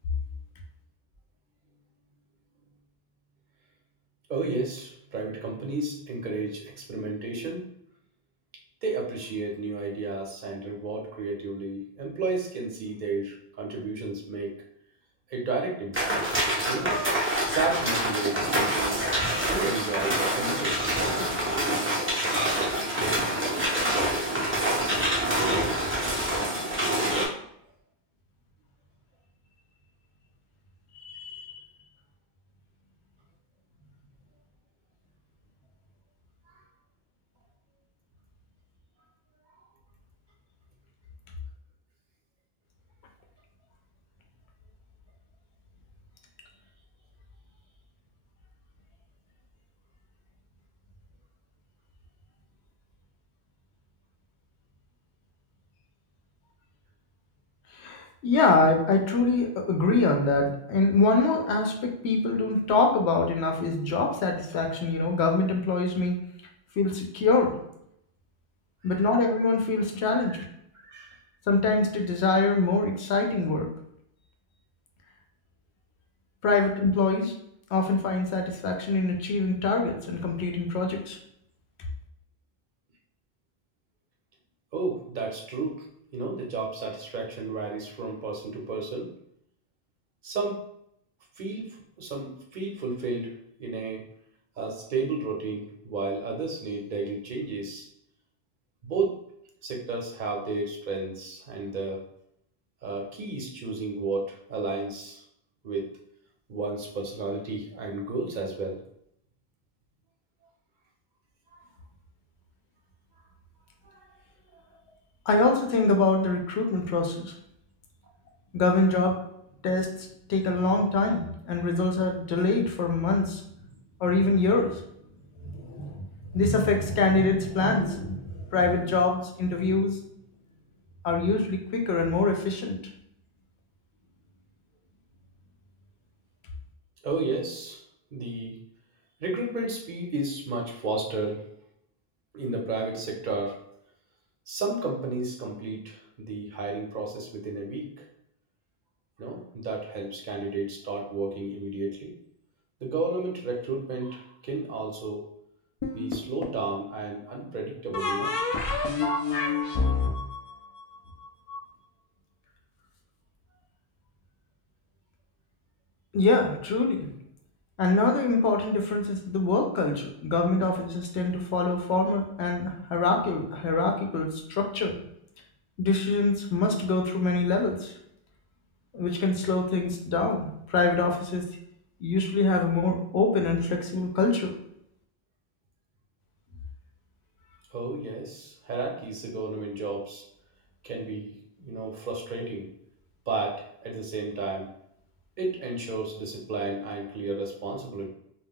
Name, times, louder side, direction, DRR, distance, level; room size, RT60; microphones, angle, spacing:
voice 1, 4.3-7.6 8.8-14.5 15.3-16.4 16.7-16.9 17.5-19.0 19.4-21.3 68.8-69.0 70.2-70.4 70.7-71.2 84.7-85.9 86.1-89.1 90.2-90.5 91.4-91.7 92.0-93.3 93.6-94.0 94.6-97.9 98.8-99.2 99.6-102.0 102.8-105.2 105.6-105.9 106.5-108.8 113.8-114.1 137.0-137.8 138.1-138.5 139.2-141.4 142.3-143.6 144.5-148.0 149.2-152.1 152.8-155.2 155.9-158.3 187.7-190.2 190.8-192.7 193.3-194.7 195.4-198.1, right 3 dB, 50° right, 0 dB, 0.7 m, -32 dB
sound 1, 15.9-27.3, right 1 dB, 20° right, 0.4 m, -26 dB
voice 2, 30.9-31.5 57.7-66.2 66.8-67.6 68.8-70.4 71.5-73.7 76.4-77.3 77.7-81.2 115.3-117.3 118.5-119.2 119.6-123.4 124.0-124.8 125.4-130.0 131.0-132.8 166.1-167.1 167.8-174.9 175.8-177.9 178.9-181.4 182.0-184.5, left 3 dB, 85° left, 3 dB, 0.9 m, -25 dB
sound 2, 155.8-156.7 157.9-161.6, left 4 dB, 60° left, 0.3 m, -28 dB
2.3 x 2.2 x 3.5 m, 0.74 s
omnidirectional pair, 1.1 m